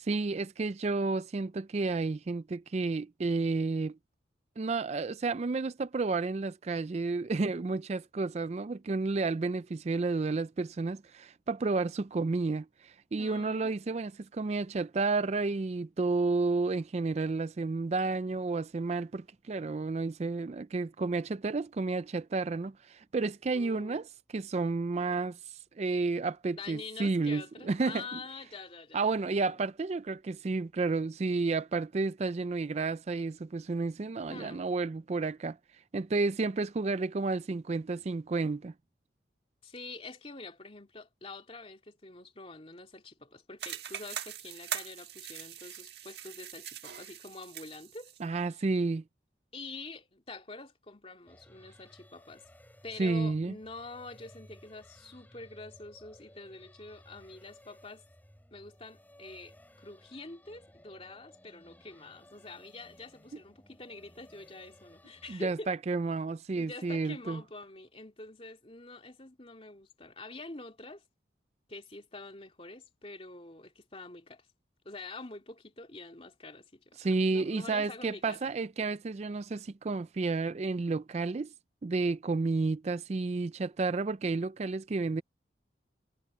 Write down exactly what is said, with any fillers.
Sí, es que yo siento que hay gente que eh, no, eh, o sea, a mí me gusta probar en las calles eh, muchas cosas, ¿no? Porque uno le da el beneficio de la duda a las personas para probar su comida. Y uno lo Mm, dice, bueno, esta es comida chatarra y todo en general hace daño o hace mal, porque claro, uno dice "Ah, que comida chatarra es comida chatarra, ¿no? Pero es que hay mm, unas que son más eh, dañinas que apetecibles. otras. Ah, ya, ya, Ah, ya. bueno, y aparte yo creo que sí, claro, sí, aparte está lleno de grasa y eso, pues uno dice, no, ya no Mm. vuelvo por acá. Entonces siempre es jugarle como al cincuenta-cincuenta. Sí, es que mira, por ejemplo, la otra vez que estuvimos probando unas salchipapas, porque tú sabes que aquí en la calle ahora pusieron todos esos puestos de salchipapas así como ambulantes. Ah, sí, Y te acuerdas que compramos unas salchipapas, pero sí. no, yo sentía que estaban súper grasosos y tras el hecho a mí las papas me gustan eh, crujientes, doradas, pero no quemadas. O sea, a mí ya, ya se pusieron un poquito negritas, yo ya eso no. Ya está quemado, sí, es Ya está cierto. quemado para mí. Entonces, no, esas no me gustaron. Habían otras que sí estaban mejores, pero es que estaban muy caras. O sea, eran muy poquito y eran más caras y yo, ah, Sí, no, y no me las ¿sabes hago en qué mi pasa? casa. Es que a veces yo no sé si confiar en locales de comiditas y chatarra, porque hay locales que venden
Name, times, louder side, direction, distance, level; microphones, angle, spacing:
voice 1, 0.0-4.0 4.6-28.0 28.9-35.6 35.9-38.7 48.2-49.0 53.0-53.5 65.3-67.4 77.0-81.5 81.8-85.2, right 3 dB, 35° right, 0.4 m, -31 dB
voice 2, 13.2-13.7 23.5-24.0 26.5-29.1 29.4-29.5 34.3-34.6 39.6-48.1 48.5-48.7 49.5-52.4 52.8-58.0 58.5-65.7 66.5-71.0 71.7-74.5 74.8-78.5, left 3 dB, 30° left, 2.9 m, -46 dB
sound 1, 43.6-48.2, right 9 dB, 65° right, 1.5 m, -42 dB
sound 2, 51.3-65.4, equal, 10° left, 5.7 m, -58 dB
head